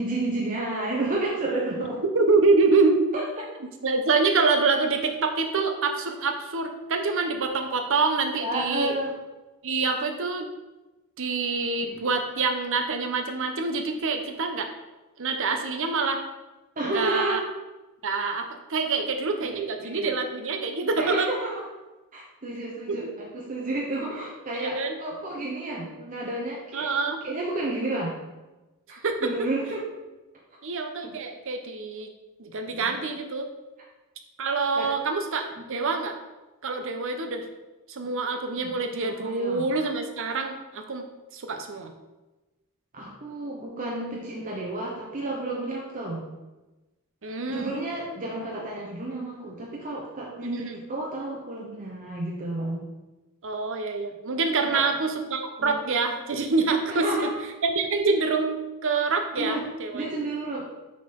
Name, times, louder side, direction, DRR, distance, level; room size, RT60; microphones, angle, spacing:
voice 1, 0.0-2.0 3.1-3.2 8.4-9.1 11.8-12.0 16.8-17.5 19.4-20.1 21.0-21.7 22.1-26.9 27.2-28.2 29.2-29.9 31.0-31.2 32.7-32.9 34.8-34.9 35.6-35.7 38.6-38.7 39.0-39.7 42.9-46.3 47.5-52.9 54.6-54.8 55.6-55.8 56.9-57.3 59.4-59.7 59.9-60.7, right 2 dB, 35° right, -3 dB, 0.9 m, -31 dB
voice 2, 2.1-3.1 3.8-8.9 9.6-10.5 11.2-14.7 15.2-16.2 16.8-17.4 18.0-21.3 22.9-23.0 24.6-25.0 26.7-27.2 29.0-29.3 30.6-32.1 32.4-33.5 34.4-36.2 36.6-37.4 37.9-41.0 41.3-41.9 47.2-47.8 50.4-50.8 53.4-57.3 57.6-60.1, right 4 dB, 60° right, 5 dB, 0.8 m, -26 dB
6.5 x 3.9 x 5.3 m, 1.1 s
head